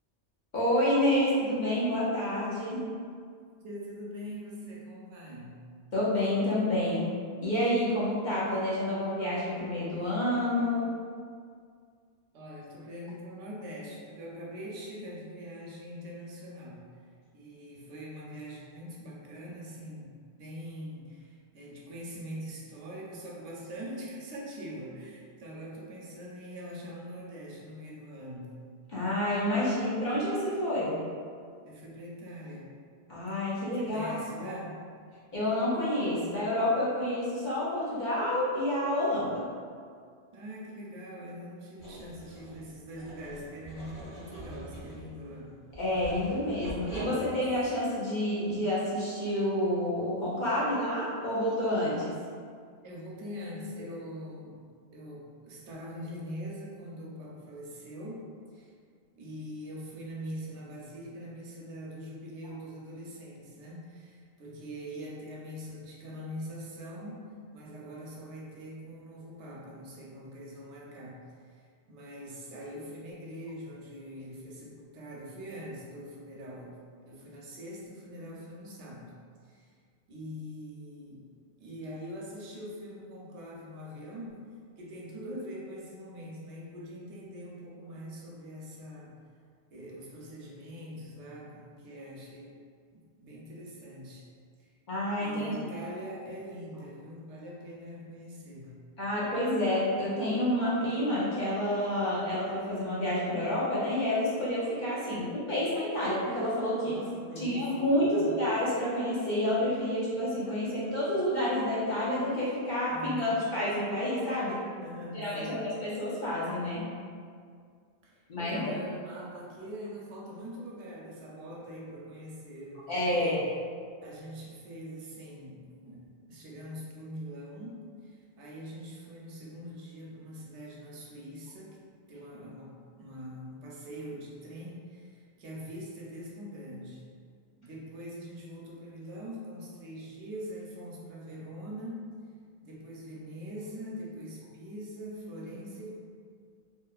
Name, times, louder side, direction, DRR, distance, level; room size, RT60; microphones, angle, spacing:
voice 1, 0.5-2.8 5.9-7.1 7.4-10.9 28.9-31.0 33.1-34.6 35.3-39.4 45.8-52.1 94.9-95.7 99.0-107.0 107.4-114.6 115.1-116.8 118.3-118.7 122.9-123.4, left 1 dB, 50° left, -8 dB, 0.6 m, -29 dB
voice 2, 3.6-5.6 12.3-16.9 17.3-28.6 31.6-32.8 33.8-34.8 40.3-45.6 52.8-54.6 54.9-58.3 58.5-58.7 59.2-71.2 71.5-76.8 77.1-79.2 79.4-79.7 80.1-81.2 81.6-84.4 84.8-89.2 89.7-92.5 92.9-94.2 95.2-98.8 106.8-108.4 112.9-113.4 114.8-115.7 118.0-123.5 124.0-131.8 132.1-137.0 137.6-142.1 142.6-145.9, equal, 80° right, -3 dB, 0.9 m, -43 dB
sound 1, 41.8-47.7, right 1 dB, 15° left, 1.2 m, -44 dB
2.8 x 2.4 x 2.3 m, 2.1 s
omnidirectional pair, 1.2 m